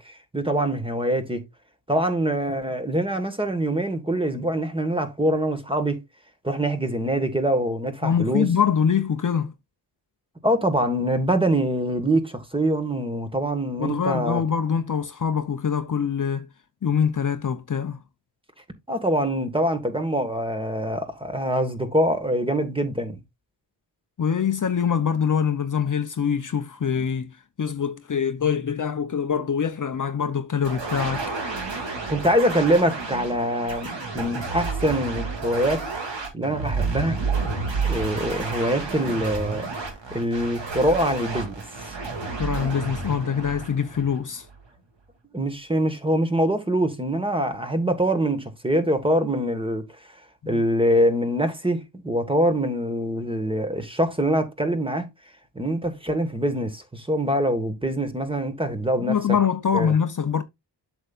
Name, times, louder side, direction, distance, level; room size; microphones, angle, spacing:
voice 1, 0.0-1.4 1.9-6.0 6.4-8.5 10.4-14.4 18.9-23.2 32.1-35.8 36.3-37.2 37.8-39.7 40.1-41.5 41.9-42.0 45.3-49.8 50.5-55.1 55.5-59.2 59.7-59.9, right 1 dB, 10° right, 1.5 m, -24 dB
voice 2, 8.0-9.5 13.8-16.5 16.8-18.0 24.2-27.3 27.6-31.3 42.4-44.5 50.4-50.6 59.0-60.4, left 7 dB, 45° left, 0.7 m, -24 dB
sound 1, 30.6-44.5, right 4 dB, 80° right, 2.9 m, -30 dB
8.0 x 7.0 x 2.5 m
wide cardioid pair, 100°, 43 cm